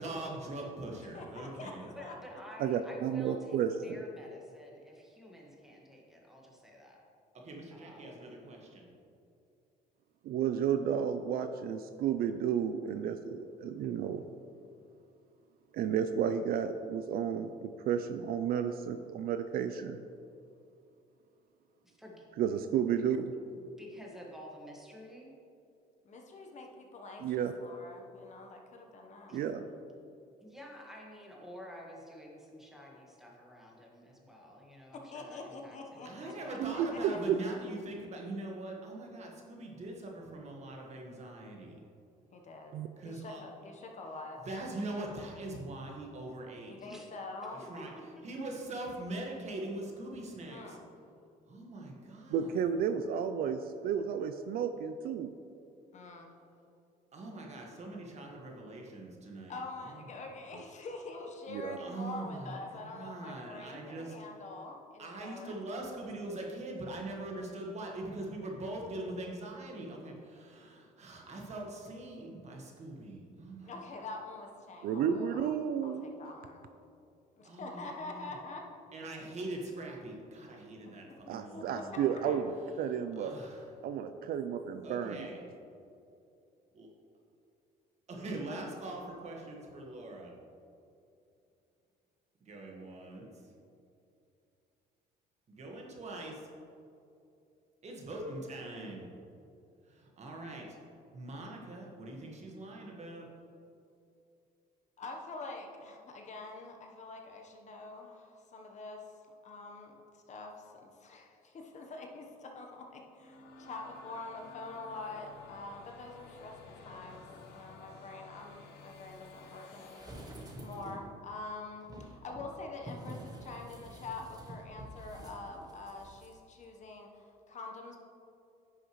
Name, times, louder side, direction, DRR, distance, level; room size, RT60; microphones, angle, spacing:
voice 1, 0.0-1.9 7.3-8.9 36.0-41.8 43.0-43.4 44.4-46.7 47.5-47.9 48.2-50.8 51.5-52.7 57.1-60.1 61.8-64.1 65.0-74.1 77.4-78.3 78.9-82.4 82.9-83.7 84.8-85.4 86.7-86.9 88.1-90.3 92.4-93.4 95.5-96.5 97.8-99.1 99.9-100.8 101.1-103.3, right 2 dB, 40° right, 0 dB, 1.5 m, -42 dB
voice 2, 0.8-2.1 26.0-29.4 34.9-36.6 36.9-37.0 42.3-44.4 46.7-47.6 50.5-50.8 55.9-56.3 59.5-65.5 73.6-75.5 75.8-76.6 77.3-78.8 80.8-80.9 81.5-81.8 105.0-109.0 109.4-117.2 117.5-120.3 120.6-128.0, left 3 dB, 45° left, 2 dB, 1.0 m, -45 dB
voice 3, 1.8-7.0 7.7-8.2 21.8-22.3 23.3-25.3 29.3-29.5 30.4-36.9 46.8-47.1, equal, ahead, -2 dB, 1.6 m, -51 dB
voice 4, 2.6-4.0 10.2-14.2 15.7-20.0 22.4-23.3 27.2-27.5 29.3-29.6 36.6-37.4 42.7-42.9 52.3-55.3 61.5-61.8 74.8-76.1 81.3-83.3 83.8-85.3, right 8 dB, 65° right, 9 dB, 0.4 m, -32 dB
sound 1, 113.0-120.7, left 4 dB, 80° left, 1.0 m, -53 dB
sound 2, 119.9-121.2 121.8-126.3 126.6-126.7, right 1 dB, 20° right, 1.2 m, -48 dB
10.0 x 6.4 x 3.1 m, 2.6 s
cardioid pair, 110°, 17 cm